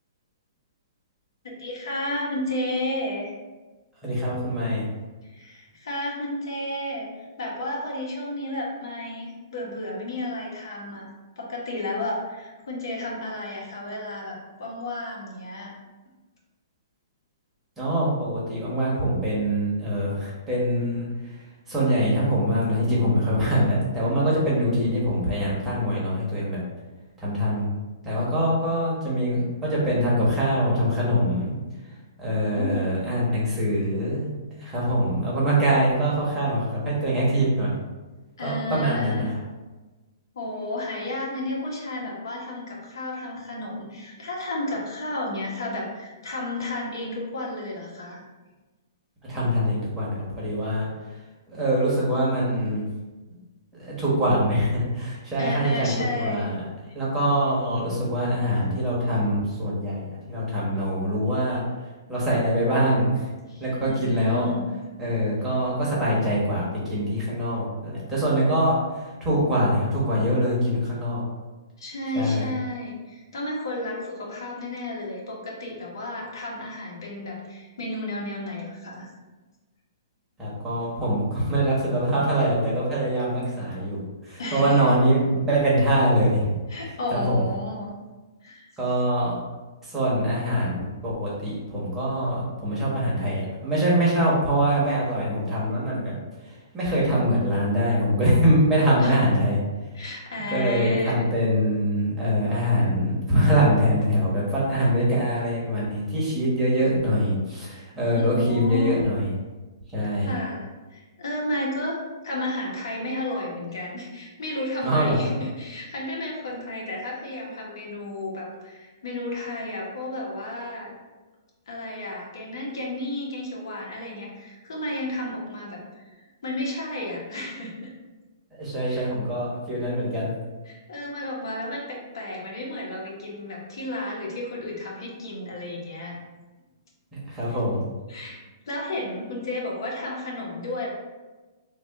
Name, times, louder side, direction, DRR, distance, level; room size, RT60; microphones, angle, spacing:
voice 1, 1.4-3.3 5.2-7.1 7.4-11.1 11.4-15.7 32.4-33.0 38.4-39.3 40.3-48.2 55.4-56.6 63.5-64.7 71.8-79.1 84.4-85.0 86.7-87.9 88.4-88.7 99.0-99.2 99.9-101.3 108.2-109.1 110.2-112.0 112.2-120.9 121.7-127.9 128.8-129.1 130.6-136.2 138.1-140.9, left 1 dB, 75° left, -2 dB, 1.0 m, -32 dB
voice 2, 4.0-4.8 17.8-21.1 21.7-26.6 27.2-27.7 28.0-31.5 32.2-34.3 34.6-37.8 38.4-39.3 49.2-50.9 51.5-52.8 53.7-56.6 56.9-61.6 62.1-63.1 63.6-64.5 65.0-66.6 66.9-68.7 69.2-71.2 72.2-72.5 80.4-84.0 84.3-86.5 87.1-87.4 88.8-89.3 89.9-96.2 96.7-99.6 100.5-109.3 109.9-110.3 114.8-115.3 128.6-130.3 137.1-137.9, equal, 10° right, -7 dB, 1.1 m, -23 dB
3.3 x 2.4 x 3.5 m, 1.2 s
hypercardioid pair, 150°, 2 cm